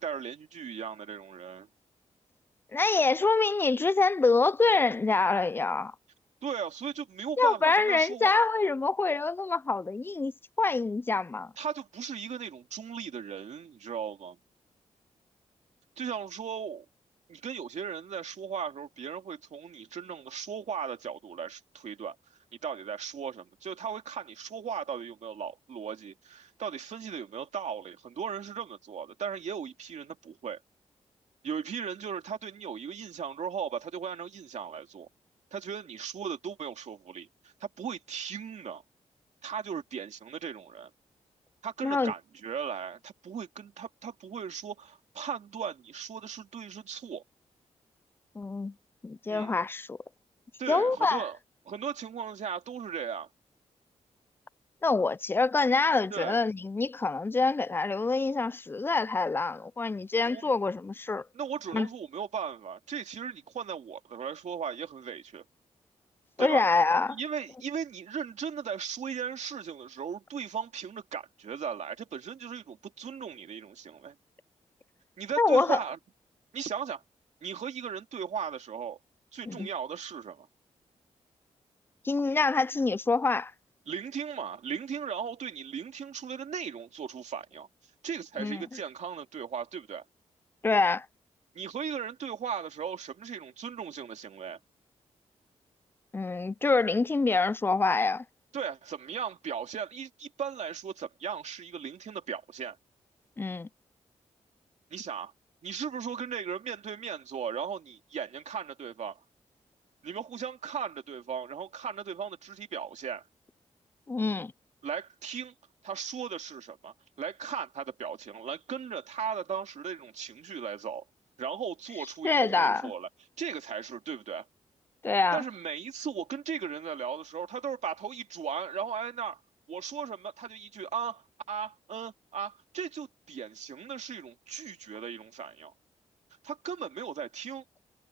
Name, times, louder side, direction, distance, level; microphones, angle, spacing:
voice 1, 0.0-1.7 6.4-8.3 11.6-14.4 16.0-16.8 17.3-22.2 22.6-30.6 31.4-35.1 35.5-38.8 39.4-40.9 41.6-47.2 49.3-49.5 50.6-51.4 51.7-53.3 56.1-56.4 60.3-60.4 61.3-65.4 66.4-66.6 67.1-74.1 75.2-76.0 76.5-77.0 77.4-79.0 79.3-80.5 83.9-87.7 88.0-90.0 91.5-94.6 98.5-102.8 104.9-105.3 105.6-109.2 110.0-113.3 114.8-115.5 115.8-121.0 121.4-123.1 123.4-124.5 125.3-129.4 129.7-135.7 136.4-137.6, right 7 dB, 75° right, 2.5 m, -37 dB
voice 2, 2.7-5.9 7.4-10.3 10.6-11.5 41.8-42.1 48.4-48.7 49.0-50.0 50.7-51.2 54.8-61.2 61.7-61.9 66.4-67.2 75.4-75.8 79.5-79.7 82.0-83.5 88.4-88.6 90.6-91.1 96.1-98.2 103.4-103.7 114.1-114.5 122.2-122.9 125.0-125.4, left 3 dB, 20° left, 0.4 m, -26 dB
wide cardioid pair, 120°, 12 cm